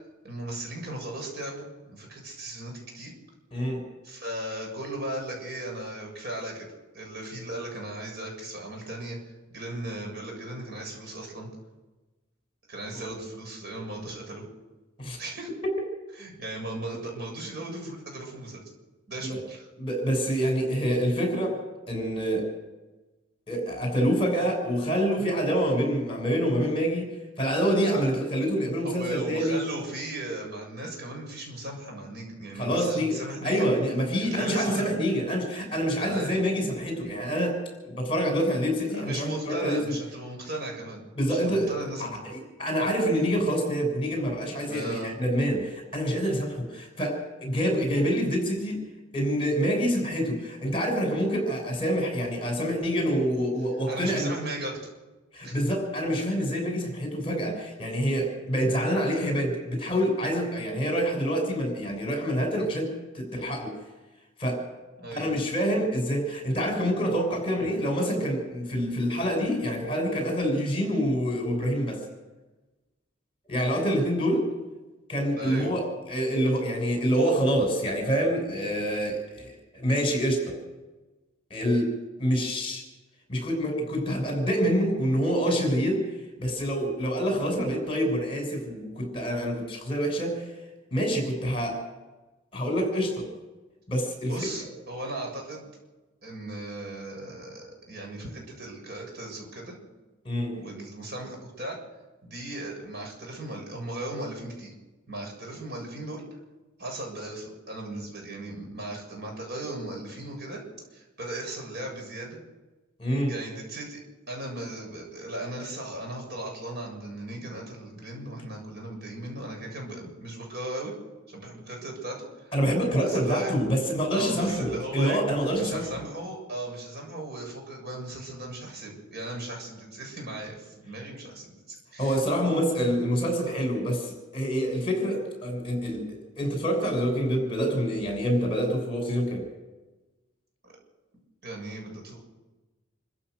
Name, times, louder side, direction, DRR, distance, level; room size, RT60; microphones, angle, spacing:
voice 1, 0.2-3.1 4.0-6.7 6.9-9.2 9.5-11.5 12.7-14.4 15.2-15.5 16.2-18.6 19.1-19.7 28.8-33.7 34.3-34.9 36.0-36.4 38.9-41.0 41.3-42.2 44.7-45.2 53.9-54.8 55.4-55.6 65.0-65.4 67.6-67.7 75.4-75.7 94.3-95.7 96.2-99.7 100.6-101.8 102.2-104.7 105.1-106.2 106.8-110.6 110.9-112.4 113.3-114.0 114.3-120.9 121.3-122.5 123.0-123.5 124.1-125.2 125.6-132.2 140.6-140.7 141.4-142.2, right 1 dB, 55° right, 1 dB, 7.6 m, -37 dB
voice 2, 3.5-3.8 12.9-13.1 15.0-15.2 19.2-19.4 19.8-21.6 21.9-22.5 23.5-27.1 27.4-29.6 32.6-39.9 41.2-41.7 42.0-48.9 49.1-54.3 55.3-63.7 64.4-64.7 65.1-72.1 73.5-74.5 75.1-80.5 81.5-81.9 82.2-82.8 83.3-86.1 86.4-90.5 90.9-91.8 92.5-93.3 93.9-94.3 100.2-100.6 113.0-113.3 122.5-126.0 132.0-136.0 136.4-139.5, equal, 30° left, 3 dB, 6.7 m, -26 dB
28.5 x 15.0 x 6.6 m, 1.1 s
head